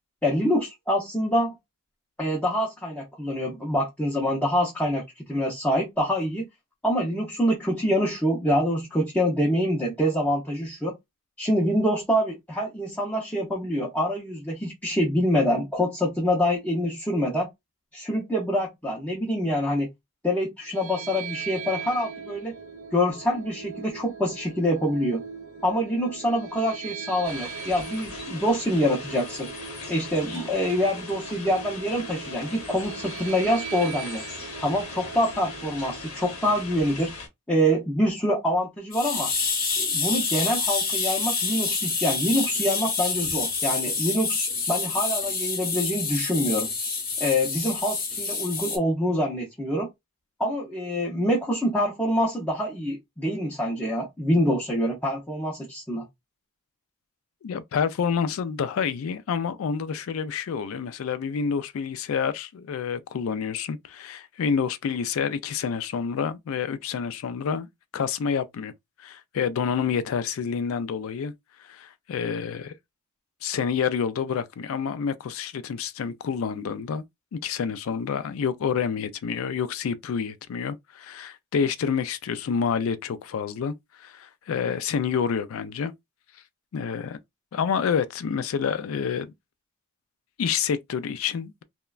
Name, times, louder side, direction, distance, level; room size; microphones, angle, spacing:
voice 1, 0.2-1.5 2.2-6.5 6.8-10.9 11.4-17.5 17.9-19.9 20.2-22.5 22.9-25.2 25.6-29.5 29.9-34.2 34.6-37.1 37.5-39.3 39.8-46.7 47.2-49.9 50.4-56.1, equal, 5° left, 0.5 m, -25 dB
sound 1, 20.6-36.7, right 6 dB, 65° right, 0.6 m, -40 dB
sound 2, 27.2-37.3, left 4 dB, 85° left, 1.0 m, -40 dB
sound 3, 38.9-48.8, left 4 dB, 40° left, 0.8 m, -27 dB
voice 2, 57.4-67.7 67.9-68.7 69.0-71.3 71.6-72.7 73.4-77.0 77.3-85.9 86.7-87.2 87.5-89.3 90.4-91.6, left 6 dB, 70° left, 0.3 m, -28 dB
3.0 x 2.2 x 2.3 m
head